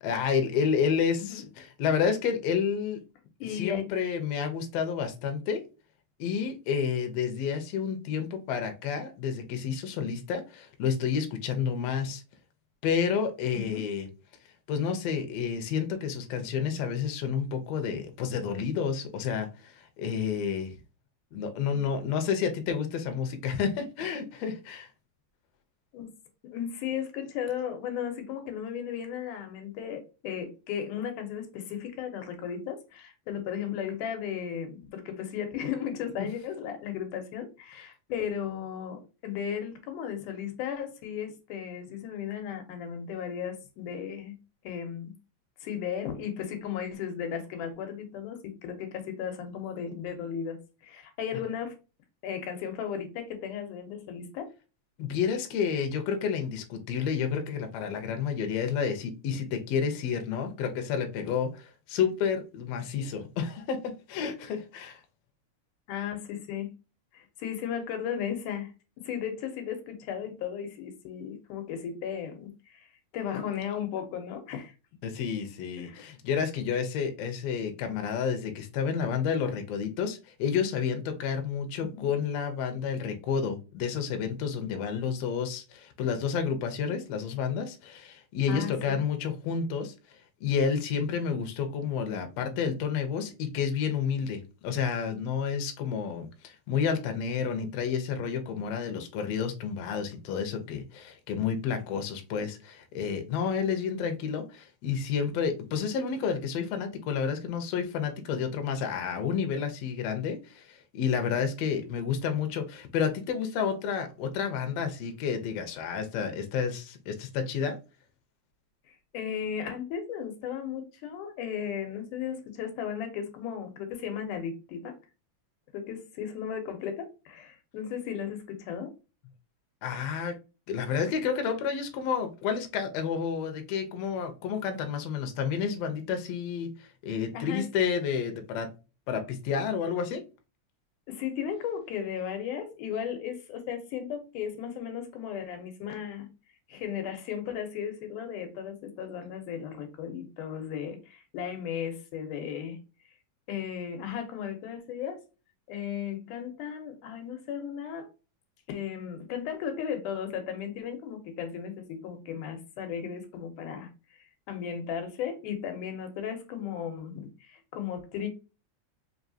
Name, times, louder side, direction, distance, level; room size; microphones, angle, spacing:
voice 1, 0.0-3.0 3.4-5.6 6.2-12.2 12.8-14.1 14.7-20.7 21.3-24.9 36.2-36.3 55.0-65.0 75.0-89.9 90.4-117.8 129.8-130.3 130.7-138.7 139.1-140.2, left 7 dB, 70° left, 1.6 m, -30 dB
voice 2, 3.4-3.9 13.5-13.9 21.6-21.8 25.9-26.1 26.4-44.4 44.6-45.2 45.6-51.8 52.2-54.5 65.9-66.8 67.1-72.9 73.1-74.7 75.9-76.1 81.8-82.1 88.5-89.0 118.9-125.0 125.7-128.9 137.3-137.7 141.1-146.3 146.7-152.8 153.5-155.2 155.7-158.1 158.7-163.9 164.5-168.3, left 8 dB, 90° left, 2.4 m, -35 dB
5.1 x 2.7 x 2.7 m
omnidirectional pair, 3.5 m